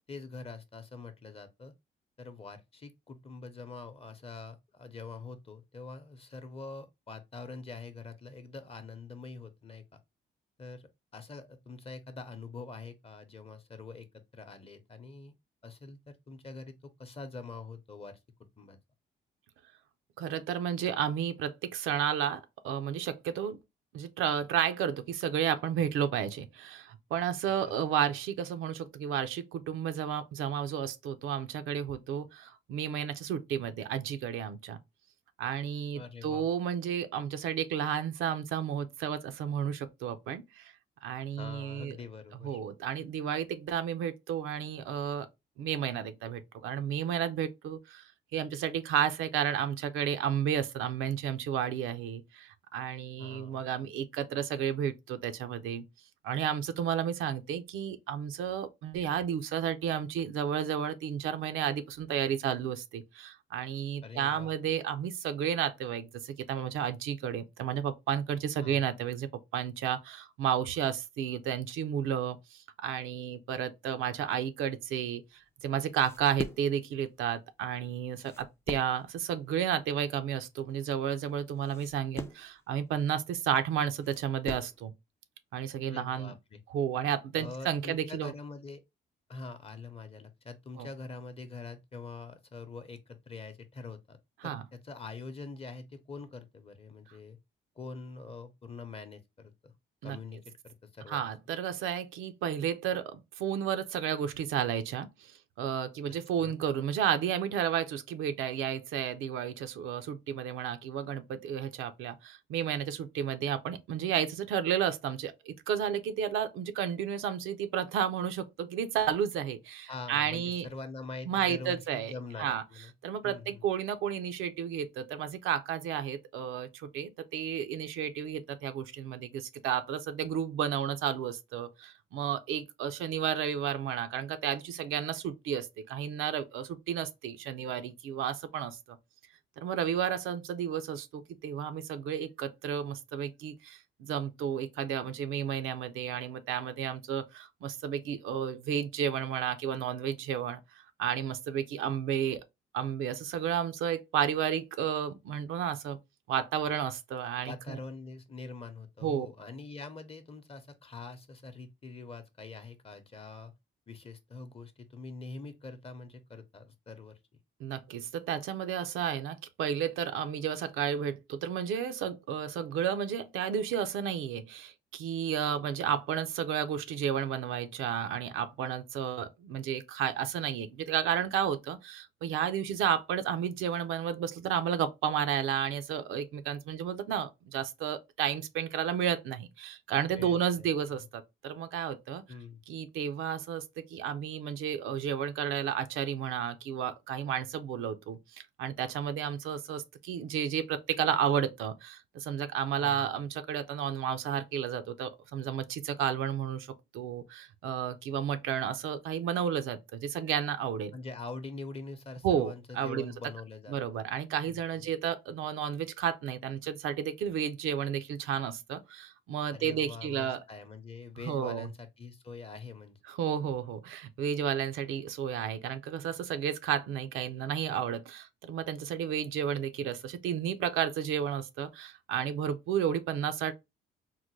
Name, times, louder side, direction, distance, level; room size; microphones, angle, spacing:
voice 1, 0.1-1.7 2.2-9.8 10.6-14.1 14.3-15.3 15.6-16.7 17.0-18.2 18.6-18.8 27.7-27.8 35.9-36.5 41.4-42.6 53.2-53.6 64.0-64.5 68.6-68.9 85.9-86.6 87.3-88.8 89.3-94.2 94.4-97.4 97.8-99.7 100.0-101.3 106.4-106.6 119.9-122.9 123.2-123.6 157.4-163.5 163.9-167.2 190.2-190.7 191.0-191.1 192.3-192.6 202.8-203.3 210.9-213.8 214.5-214.9 219.5-223.0, left 4 dB, 30° left, 0.7 m, -44 dB
voice 2, 20.2-23.6 23.9-34.8 35.4-40.7 41.0-42.0 42.4-45.3 45.6-48.0 48.3-55.8 56.2-84.9 85.5-86.3 86.7-88.3 90.8-90.9 94.4-94.6 100.0-100.2 101.1-120.7 121.3-122.1 122.4-122.6 123.0-139.0 139.6-150.6 151.0-152.4 152.7-156.0 156.3-157.8 159.0-159.3 167.6-192.2 192.7-210.9 212.2-213.1 213.7-220.4 221.2-221.7 223.1-233.5, right 9 dB, 90° right, 0.5 m, -32 dB
sound 1, 75.3-84.8, left 3 dB, 15° left, 0.3 m, -44 dB
3.8 x 2.1 x 3.0 m
cardioid pair, 90°, 20 cm